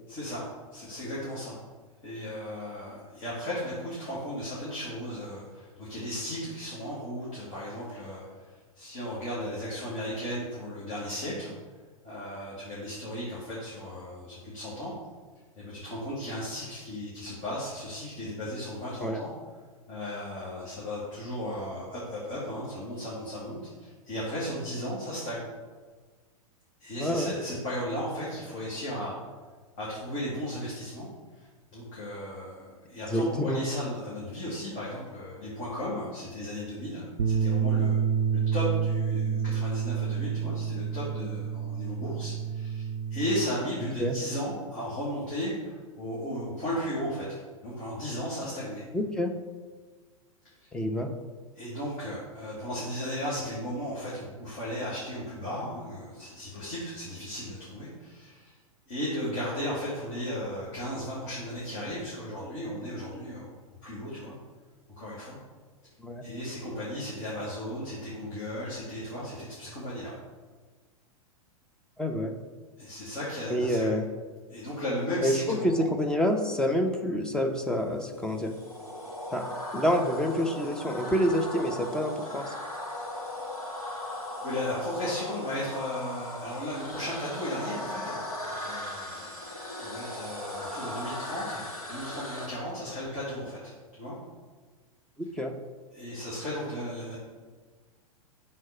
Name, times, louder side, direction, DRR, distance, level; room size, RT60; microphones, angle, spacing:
voice 1, 0.1-1.5 2.0-11.5 12.0-14.9 15.6-19.3 19.9-25.4 26.8-29.2 29.8-31.1 31.7-38.0 38.5-48.8 50.6-50.7 51.5-58.5 58.9-64.3 65.0-65.4 66.2-70.1 72.8-73.9 74.5-75.7 84.4-89.5 89.7-93.7 94.0-94.1 95.9-97.2, equal, 40° left, -8 dB, 2.4 m, -35 dB
voice 2, 27.0-27.3 33.1-33.6 43.8-44.1 48.9-49.3 50.7-51.1 66.0-66.2 72.0-72.4 73.5-74.1 75.2-78.5 79.3-79.5 79.7-82.6 95.4-95.6, equal, 5° left, 3 dB, 0.7 m, -27 dB
Bass guitar, 37.2-43.4, right 7 dB, 70° right, 0.4 m, -28 dB
sound 1, 78.1-92.5, left 1 dB, 80° left, 2.1 m, -38 dB
6.4 x 4.3 x 5.8 m, 1.4 s
figure-of-eight pair, 100°, 18 cm